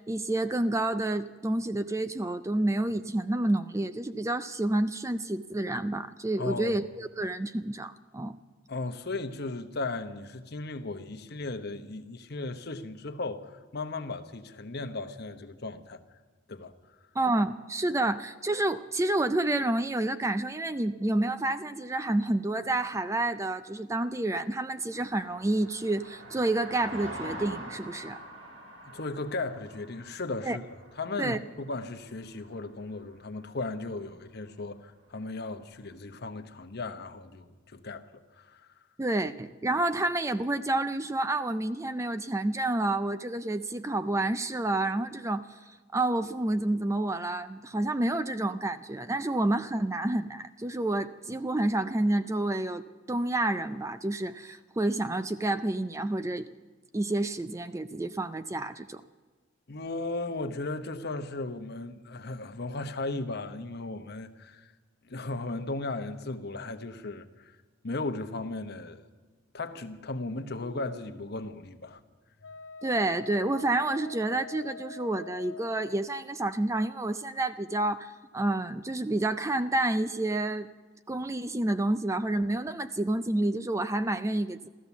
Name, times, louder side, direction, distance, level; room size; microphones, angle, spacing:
voice 1, 0.1-8.4 17.2-28.2 30.4-30.6 31.2-31.4 39.0-56.5 56.9-59.0 72.8-80.7 81.1-84.7, right 2 dB, 15° right, 0.4 m, -29 dB
voice 2, 6.4-6.8 8.7-16.0 16.5-16.7 28.9-30.6 31.0-38.1 38.3-38.7 59.7-64.7 65.1-67.6 67.8-69.0 69.5-72.0, left 2 dB, 55° left, 1.0 m, -36 dB
sound 1, 24.9-32.3 32.8-33.0, right 1 dB, 70° right, 3.8 m, -44 dB
Wind instrument woodwind instrument, 72.4-76.1, left 3 dB, 70° left, 0.5 m, -45 dB
15.0 x 13.5 x 7.0 m
head